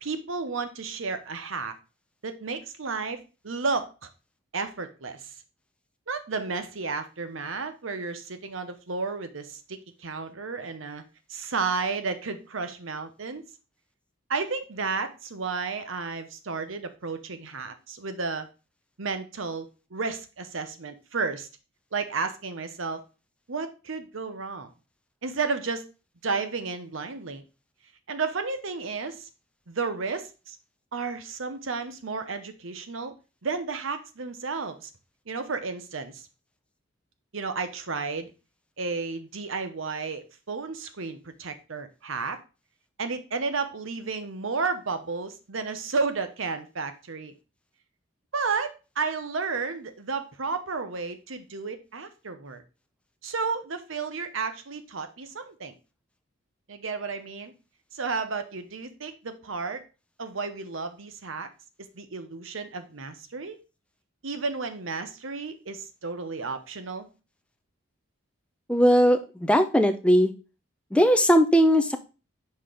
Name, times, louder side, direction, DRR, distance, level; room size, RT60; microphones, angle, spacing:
voice 1, 0.0-1.7 2.2-3.2 3.4-4.1 4.5-5.3 6.1-11.0 11.3-13.4 14.3-18.5 19.0-21.5 21.9-23.0 23.5-24.7 25.2-25.9 26.2-27.4 28.1-29.3 29.7-30.6 30.9-33.1 33.4-34.9 35.3-36.3 37.3-38.3 38.8-42.4 43.0-47.3 48.3-52.6 53.2-55.7 56.7-57.5 57.9-59.8 60.2-61.5 61.8-63.6 64.2-67.1, right 4 dB, 75° right, 9 dB, 0.9 m, -32 dB
voice 2, 68.7-70.3 70.9-72.0, equal, 5° left, 7 dB, 0.5 m, -19 dB
5.8 x 4.3 x 4.9 m, 0.32 s
head